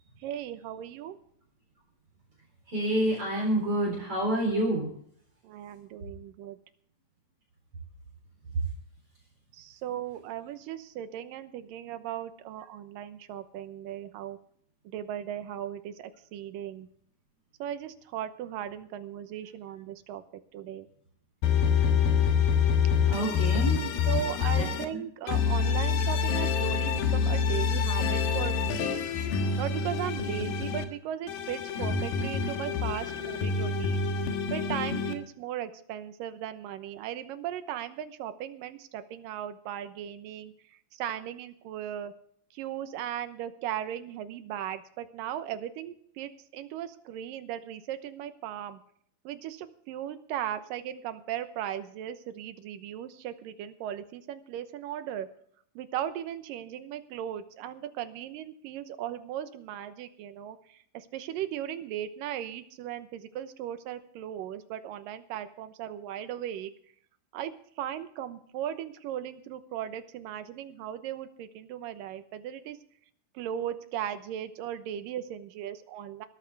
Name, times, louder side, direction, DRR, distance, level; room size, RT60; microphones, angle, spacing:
voice 1, 0.2-1.1 5.4-6.6 9.6-14.4 14.9-16.9 17.6-20.2 20.5-20.9 24.1-29.1 29.6-34.1 34.5-40.5 41.0-42.1 42.6-48.8 49.3-55.3 55.8-60.6 61.1-66.7 67.3-67.5 67.8-72.8 73.4-76.3, right 11 dB, 75° right, 10 dB, 2.6 m, -37 dB
voice 2, 2.7-4.9 8.5-8.7 23.0-23.9 24.5-25.0, right 1 dB, 40° right, -2 dB, 4.9 m, -28 dB
sound 1, 21.4-24.9 25.3-30.8 31.3-35.1, left 6 dB, 80° left, 3.2 m, -27 dB
19.0 x 13.5 x 3.5 m, 0.62 s
omnidirectional pair, 4.1 m